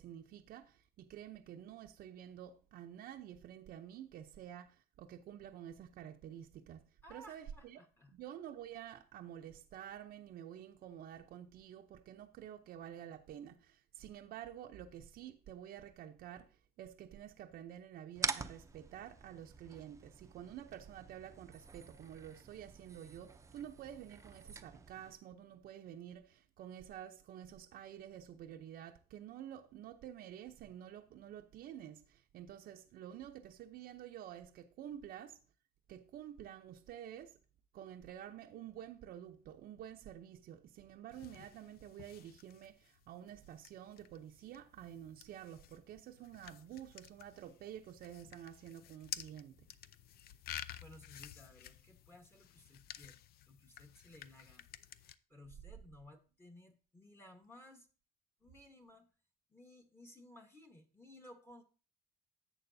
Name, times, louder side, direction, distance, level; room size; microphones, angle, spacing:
voice 1, 0.0-6.8 7.1-7.8 8.1-35.4 35.9-37.4 37.7-49.7, right 10 dB, 65° right, 0.6 m, -50 dB
voice 2, 7.0-8.1 50.8-53.2 53.5-54.7 55.3-57.9 58.4-59.1 59.5-61.6, left 1 dB, 15° left, 1.1 m, -58 dB
sound 1, 18.2-25.2, right 4 dB, 20° right, 0.6 m, -45 dB
sound 2, 41.1-55.2, left 11 dB, 65° left, 0.5 m, -52 dB
11.0 x 7.6 x 2.7 m
cardioid pair, 110°, 17 cm